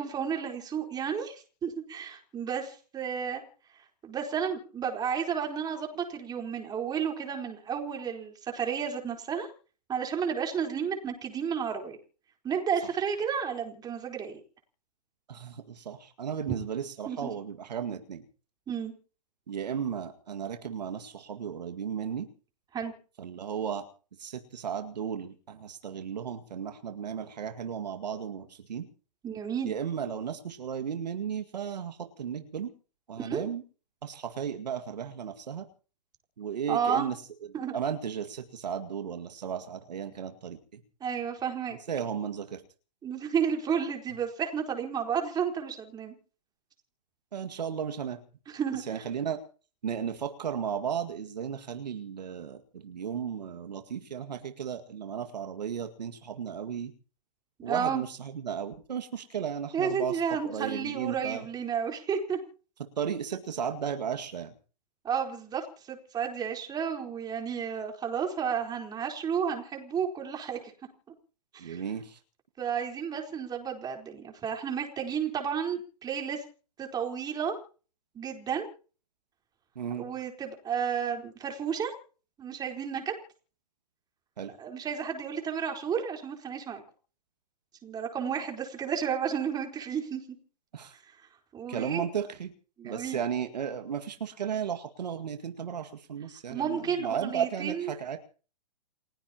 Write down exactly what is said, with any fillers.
في عون اللي هيسوق يعني. بس بس أنا بابقى عايزة بقى إن أنا أضبّط اليوم من أوله كده، من أول السفرية ذات نفسها، علشان ما نبقاش نازلين متنكدين من العربية، ونبدأ صح. السفرية كده على بمزاج رايق. صح. أنا بالنسبة لي الصراحة هو بيبقى حاجة من اتنين، إمم. يا إما أنا راكب مع ناس صحابي قريبين منّي، حلو. فاللي هو الست ساعات دول هاستغلّهم في إن إحنا بنعمل حاجة حلوة مع بعض ومبسوطين، جميل. يا إما لو ناس مش قريبين منّي فهاحط النيك بيلو إمم. وهانام، أصحى فايق بقى في الرحلة نفسها، وإيه كأن آه. الس أمنتج الست ساعات دول والّا السبع ساعات أيًا كان الطريق إيه، أيوه فاهماك. انساهم من ذاكرتي. زي الفل دي، بس إحنا طالعين مع بعض فأنت مش هتنام. إن شاء الله مش هانام، بس يعني خلّينا ن نفكّر مع بعض إزاي نخلّي ال اليوم لطيف، يعني إحنا كده، كده اللي معانا في العربية اتنين صحابنا أوي، وواحد مش آه. صاحبنا أوي، فمش مشكلة يعني إحنا يا أربعة ستي صحاب هنخلّيه قريبين، ف قريب لينا أوي. في الطريق ست ساعات ده هيبقى عِشرة يعني. آه بالضبط، ست ساعات دي عِشرة، ويعني خلاص ه هنعاشره، هنحبه، كل حاجة. جميل. فعايزين بس نضبّط بقى الدنيا، فإحنا محتاجين طبعًا playlist طويلة جدًا، إمم. وتبقى فرفوشة، مش عايزين نكد. حلو. مش عايزة حد يقول لي تامر عاشور عشان ما اتخانقش معاكم، عشان ده رقم واحد بس كده يا شباب عشان نبقى متفقين. و كلام منطقي، بس جميل. يعني آآ ما فيش مشكلة يعني لو حطينا أغنيتين تامر عاشور في النُص يعني، ممكن نقعد بقى كده أغنيتين نضحك عادي.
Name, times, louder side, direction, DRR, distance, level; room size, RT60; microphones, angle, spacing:
voice 1, 0.0-3.4 4.0-9.5 9.9-12.0 12.4-14.4 16.5-16.6 17.1-17.3 18.7-18.9 22.7-22.9 29.2-29.7 33.2-33.4 36.7-37.1 37.5-37.7 41.0-41.8 43.0-46.1 48.5-48.8 57.6-58.0 59.7-62.4 65.0-70.7 71.5-71.8 72.6-76.4 76.8-77.5 78.1-78.7 80.0-81.9 82.4-83.2 84.5-86.8 87.8-90.2 91.5-92.0 92.8-93.2 96.5-97.9, right 7 dB, 20° right, 2 dB, 4.2 m, -32 dB
voice 2, 15.3-18.2 19.5-22.3 23.2-23.8 24.2-28.9 29.6-32.7 33.1-33.6 34.0-35.7 36.4-37.2 37.7-40.8 41.9-42.6 47.3-48.2 48.9-49.4 49.8-56.9 57.6-61.5 63.0-64.5 71.6-72.2 79.8-80.1 84.4-84.5 90.7-90.9 91.7-92.5 92.8-98.2, right 8 dB, 75° right, 7 dB, 2.0 m, -35 dB
29.0 x 15.5 x 3.0 m, 0.39 s
hypercardioid pair, 125°, 21 cm